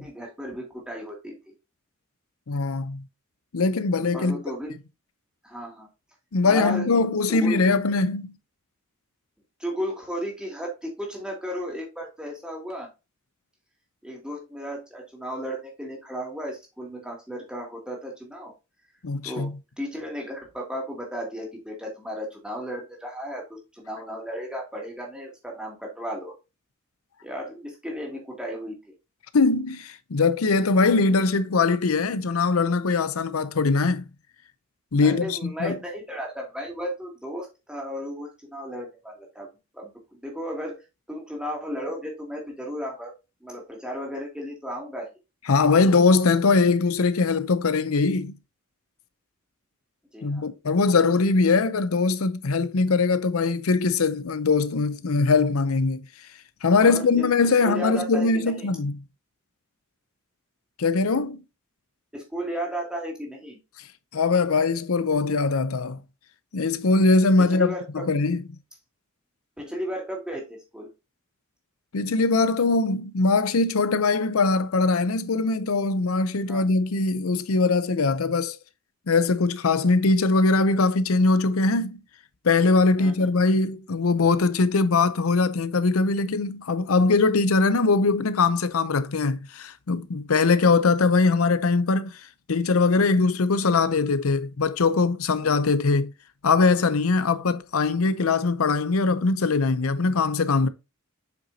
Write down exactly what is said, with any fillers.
घर पर भी कुटाई होती थी। हाँ, लेकिन भले के लिए पढ़ो तो भी। करती। हाँ हाँ। भाई हम तो आ, उसी में चुगल रहे अपने। चुगलखोरी की हद थी, कुछ न करो। एक बार तो ऐसा हुआ, एक दोस्त मेरा च- चुनाव लड़ने के लिए खड़ा हुआ। स्कूल में काउंसलर का होता था चुनाव। तो अच्छा। टीचर ने घर पापा को बता दिया कि बेटा तुम्हारा चुनाव लड़ रहा है, अब चुनाव ना लड़ेगा, पढ़ेगा नहीं, उसका नाम कटवा लो। यार इसके लिए भी कुटाई हुई थी। जबकि ये तो भाई लीडरशिप क्वालिटी है, चुनाव लड़ना कोई आसान बात थोड़ी ना है। अरे लीडरशिप। मैं नहीं लड़ा था भाई, वह तो दोस्त था और वो चुनाव लड़ने वाला था। अब देखो, अगर तुम चुनाव लड़ोगे तो मैं तो जरूर आऊंगा, मतलब प्रचार वगैरह के लिए तो आऊंगा ही। हाँ भाई, दोस्त हैं तो एक दूसरे की हेल्प तो करेंगे ही। जी हाँ। और वो जरूरी भी है, अगर दोस्त हेल्प नहीं करेगा तो भाई फिर किससे दोस्त हेल्प मांगेंगे। हमारे और स्कूल में फिर वैसे स्कूल हमारे याद स्कूल आता है में कि ऐसा था नहीं? नहीं। क्या कह रहे हो? स्कूल याद आता है कि नहीं? अबे भाई स्कूल बहुत याद आता। स्कूल जैसे मजे पिछली अब बार कहाँ कब करें। पिछली बार कब गए थे स्कूल? पिछली बार तो मार्कशीट, छोटे भाई भी पढ़ा पढ़ रहा है ना स्कूल में, तो मार्कशीट हाँ। वजह की उसकी वजह से गया था बस। ऐसे कुछ खास नहीं, टीचर वगैरह भी काफी चेंज हो चुके हैं। पहले वाले हम्म टीचर हम्म। भाई वो बहुत अच्छे थे, बात हो जाती है कभी कभी, लेकिन अब अब के जो टीचर है ना वो भी अपने काम से काम रखते हैं। पहले क्या होता था भाई, हमारे टाइम पर टीचर वगैरह एक दूसरे को सलाह देते थे, बच्चों को समझाते थे। अब ऐसा नहीं है, अब बस आएंगे क्लास में पढ़ाएंगे और अपने चले जाएंगे, अपने काम से काम।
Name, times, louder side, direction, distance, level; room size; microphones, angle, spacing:
voice 1, 0.0-1.5 4.1-4.7 5.4-5.9 6.4-6.9 7.3-7.6 9.6-12.9 14.0-18.5 19.2-26.3 27.2-28.9 35.0-40.8 41.1-43.1 43.4-45.1 50.1-50.5 56.8-58.7 62.1-63.6 67.4-68.1 69.6-70.9 76.5-76.6 79.8-79.9 83.0-83.3 95.4-95.7, equal, 5° right, 2.5 m, -34 dB
voice 2, 2.5-3.0 3.5-4.4 6.3-8.3 19.0-19.5 29.3-34.0 34.9-35.7 45.5-48.4 50.2-56.0 56.6-58.9 60.8-61.4 64.1-66.0 66.5-67.7 68.1-68.4 71.9-78.6 79.1-82.0 82.4-92.2 92.5-96.1 96.4-100.7, left 3 dB, 85° left, 0.6 m, -21 dB
7.8 x 5.9 x 2.8 m
head